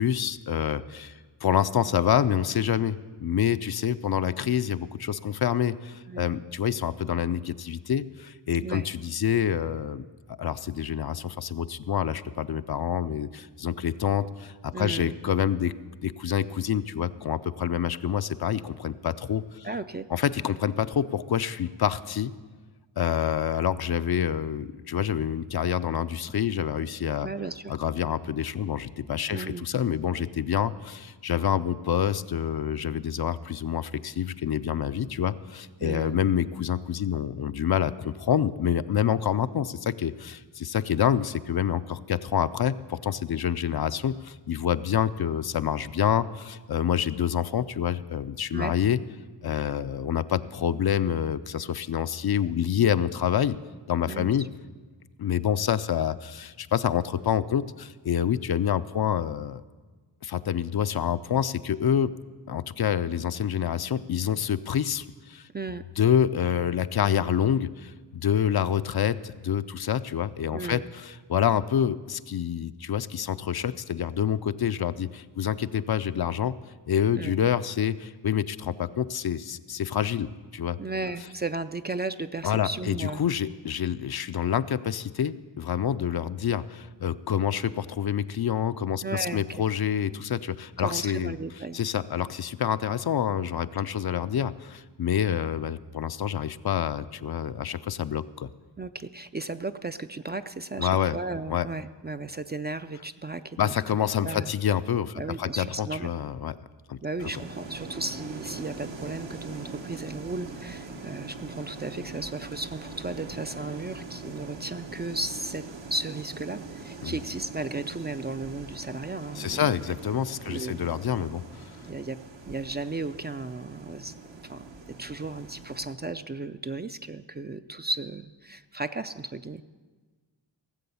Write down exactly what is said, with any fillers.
Plus, heu, pour l'instant ça va, mais on sait jamais. Mais tu sais, pendant la crise, il y a beaucoup de choses qui ont fermé. Mmh. Hem, tu vois, ils sont un peu dans la négativité et comme Ouais. tu disais, heu, alors c'est des générations forcément au-dessus de moi. Là, je te parle de mes parents, mes oncles et tantes. Après, j'ai Mmh. quand même des des cousins et cousines, tu vois, qui ont à peu près le même âge que moi. C'est pareil, ils comprennent pas trop. Ah OK. En fait, ils comprennent pas trop pourquoi je suis parti, heu, alors que j'avais, heu, tu vois, j'avais une carrière dans l'industrie, j'avais réussi à Ouais, bien sûr. à gravir un peu d'échelons. Bon, j'étais pas chef et tout Mmh. ça, mais bon, j'étais bien. J'avais un bon poste, heu, j'avais des horaires plus ou moins flexibles, je gagnais bien ma vie, tu vois? Et heu, Mmh. même mes cousins, cousines ont ont du mal à comprendre, mais même encore maintenant, c'est ça qui est c'est ça qui est dingue, c'est que même encore quatre ans après, pourtant c'est des jeunes générations, ils voient bien que ça marche bien. Heu, moi, j'ai deux enfants, tu vois? Hem, je suis Ouais. marié, heu, on n'a pas de problème, heu, que ça soit financier ou lié à mon travail dans ma Ouais, bien famille. sûr. Mais bon, ça ça je sais pas, ça rentre pas en compte et heu, oui, tu as mis un point, heu, enfin, tu as mis le doigt sur un point, c'est qu'eux, en tout cas les anciennes générations, ils ont ce prisme Mmh. de, heu, la carrière longue, de la retraite, de tout ça, tu vois? Et en fait, Mmh. voilà un peu ce qui tu vois, ce qui s'entrechoque, c'est-à-dire de mon côté, je leur dis: «Vous inquiétez pas, j'ai de l'argent» et eux, du Mmh. leur, c'est: «Oui, mais tu te rends pas compte, c'est c c'est fragile», tu vois? Ouais, vous avez un décalage de Voilà perception, et du heu coup, j'ai j'ai l je suis dans l'incapacité vraiment de leur dire, heu, comment je fais pour trouver mes clients, comment se passent Ouais, mes OK. projets et tout ça, tu vois? De Alors que rentrer dans c'est le détail. c'est ça, alors que c'est super intéressant, hein, j'aurais plein de choses à leur dire, mais heu, bah, pour l'instant, j'arrive pas à tu vois, à chaque fois, ça bloque, quoi. OK et ça bloque parce que tu te braques, c'est ça, à Ouais, chaque ouais, fois, heu? ouais. Ouais, ouais, ouais, ça t'énerve et tu te braques et Bah, ça donc tu commence à me arrives pas fatiguer un peu, en fait, bah, oui, après bien sûr, quatre ans, c'est tu normal. vois? Ouais, un Bah, oui, un je peu. comprends, surtout si s'il y a pas de problème, que ton entreprise, elle roule. Heu, je comprends tout à fait que ça soit frustrant pour toi d'être face à un mur qui ne retient que cette ce risque-là, qui Mmh. existe malgré tout, même dans le monde du salariat, hein. C'est ça, C'est exactement, c'est ce que j'essaye de leur dire, mais bon. il y a il y a il y a jamais aucun s enfin, il y a toujours un petit pourcentage de de risque que tout se «fracasse» entre guillemets.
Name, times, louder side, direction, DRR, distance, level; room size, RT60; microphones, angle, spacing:
voice 1, 0.0-15.7 16.0-19.7 20.1-22.3 23.0-27.3 27.7-49.0 49.4-53.6 53.9-54.5 55.2-59.6 60.2-62.1 62.5-65.5 66.0-67.9 68.2-76.5 76.9-80.8 82.4-91.3 91.7-98.5 100.8-101.2 101.5-101.7 103.6-107.0 117.0-117.2 119.4-121.8, left 9 dB, 60° left, 13 dB, 0.5 m, -27 dB
voice 2, 6.1-6.4 8.6-8.9 14.7-15.1 19.6-20.1 27.2-27.7 29.3-29.7 35.8-36.2 48.5-48.7 54.1-54.5 65.5-65.8 70.5-70.9 77.1-77.3 80.8-83.2 89.0-89.6 90.8-91.8 98.8-104.5 105.2-106.1 107.0-115.7 115.9-119.7 120.5-120.9 121.8-122.2 122.5-124.1 124.4-124.6 125.0-129.6, right 2 dB, 25° right, 10 dB, 0.4 m, -35 dB
sound 1, 107.2-126.0, right 3 dB, 75° right, 1.3 m, -42 dB
17.5 x 7.7 x 6.9 m, 1.4 s
wide cardioid pair, 75°, 45 cm